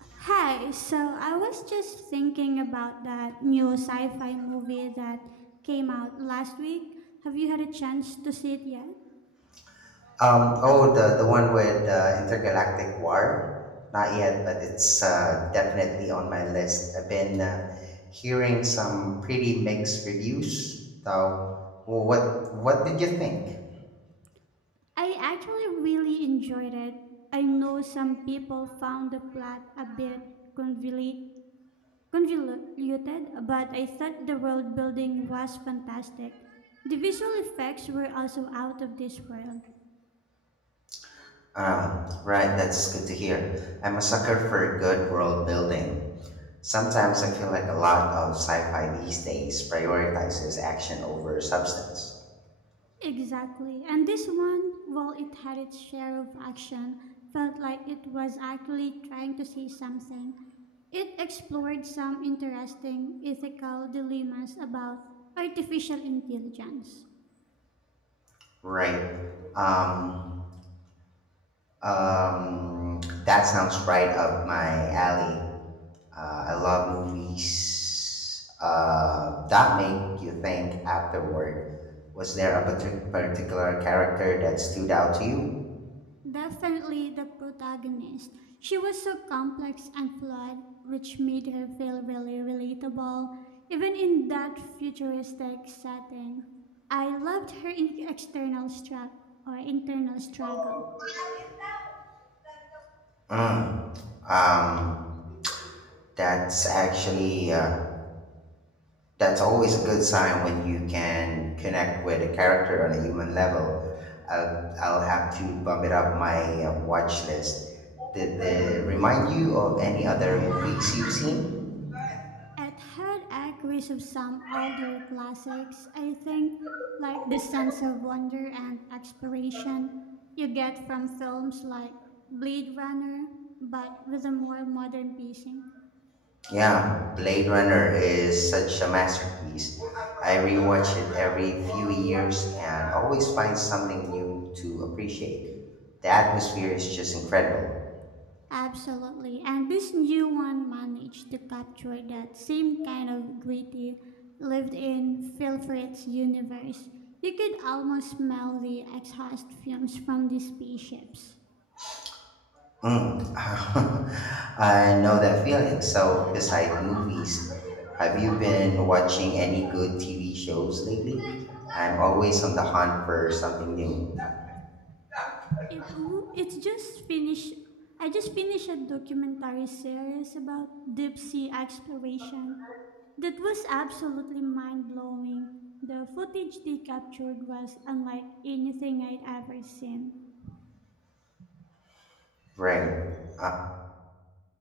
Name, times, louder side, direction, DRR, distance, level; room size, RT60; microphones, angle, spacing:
voice 1, 0.1-5.2 5.6-6.8 7.2-8.9 10.0-10.2 25.0-27.0 27.3-30.2 30.6-31.1 32.1-36.3 36.8-39.6 53.0-56.9 57.3-60.3 60.9-65.0 65.4-67.0 86.2-88.3 88.6-93.3 93.7-96.4 96.9-99.1 99.5-100.8 122.6-126.5 127.0-129.9 130.4-131.9 132.3-133.3 133.6-135.6 148.5-154.0 154.4-156.8 157.2-161.3 175.5-177.5 178.0-182.6 183.2-185.5 185.8-190.1, right 5 dB, 55° right, 10 dB, 0.4 m, -31 dB
voice 2, 10.2-13.4 13.9-17.6 18.1-20.7 21.0-21.3 21.9-23.3 41.2-41.3 41.5-41.9 42.2-45.9 46.6-52.1 68.6-69.0 69.4-70.1 71.8-73.0 73.3-75.4 76.1-79.9 80.2-81.6 82.1-85.4 100.4-101.9 102.4-102.8 103.3-103.7 104.2-104.9 105.3-105.7 106.2-107.7 109.2-113.7 114.0-117.5 118.0-122.2 124.4-124.9 125.5-125.6 127.1-127.4 129.5-129.6 136.4-145.4 146.0-147.7 161.8-162.0 162.8-174.3 175.1-175.6 182.6-182.7 192.6-192.9 193.4-193.5, equal, 5° right, -3 dB, 1.6 m, -25 dB
13.0 x 6.0 x 4.9 m, 1.4 s
head